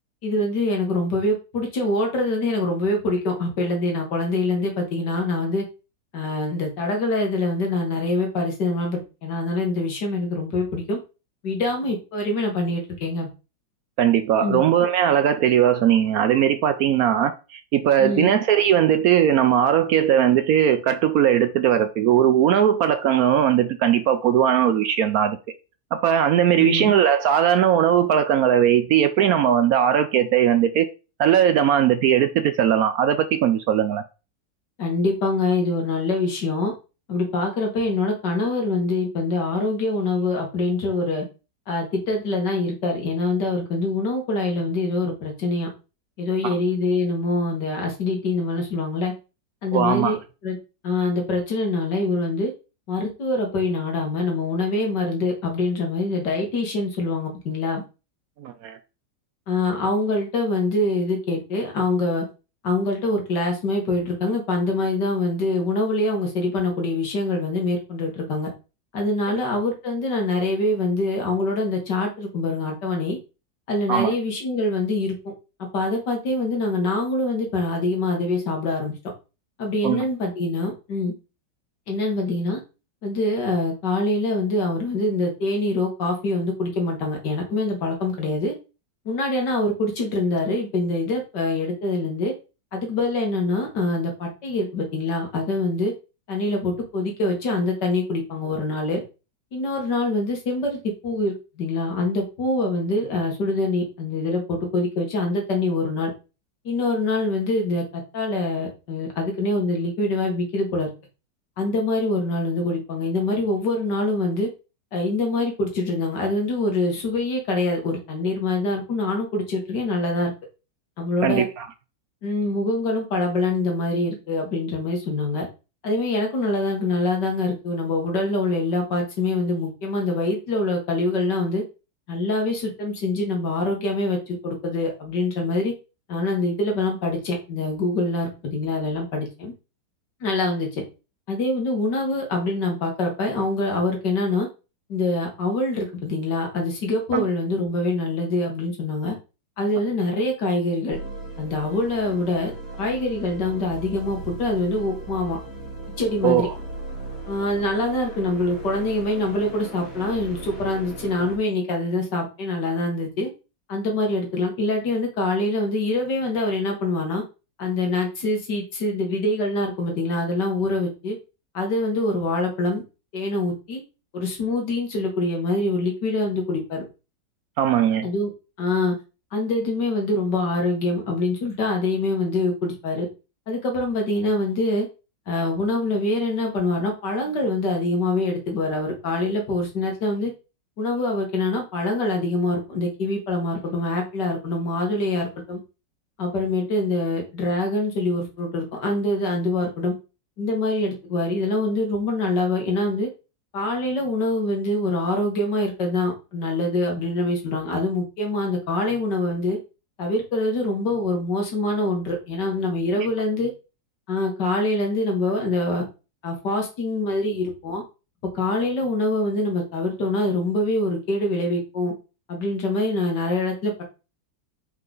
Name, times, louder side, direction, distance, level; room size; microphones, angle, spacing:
voice 1, 0.2-5.6 6.1-11.0 11.4-13.3 14.4-14.6 18.0-18.3 26.6-26.9 34.8-36.7 37.1-41.2 41.7-45.7 46.2-49.1 49.6-50.2 50.4-50.6 50.8-52.5 52.9-57.8 59.5-62.2 62.6-68.5 68.9-73.2 73.7-75.2 75.6-78.9 79.6-81.1 81.9-82.6 83.0-88.5 89.1-92.3 92.7-95.9 96.3-99.0 99.5-106.1 106.6-110.9 111.6-114.5 114.9-120.3 121.0-121.5 122.2-125.5 125.8-131.6 132.1-135.7 136.1-139.5 140.2-140.8 141.3-144.5 144.9-149.2 149.6-151.0 151.4-152.5 152.8-155.4 156.0-156.5 157.3-163.3 163.7-167.2 167.6-171.2 171.5-172.8 173.1-173.8 174.1-176.8 178.0-178.3 178.6-179.0 179.3-183.1 183.5-184.9 185.3-190.3 190.8-195.6 196.2-199.9 200.4-203.1 203.5-209.6 210.0-213.5 214.1-215.9 216.2-217.8 218.3-221.9 222.3-223.8, left 2 dB, 65° left, 2.3 m, -24 dB
voice 2, 14.0-25.4 25.9-30.9 31.2-34.0 46.4-46.5 49.7-50.2 58.4-58.8 73.9-74.1 79.8-80.0 121.2-121.7 147.1-147.2 156.2-156.5 177.6-178.1, right 10 dB, 75° right, 0.8 m, -19 dB
sound 1, 150.9-161.4, right 3 dB, 50° left, 2.2 m, -37 dB
5.3 x 4.9 x 3.9 m
omnidirectional pair, 2.0 m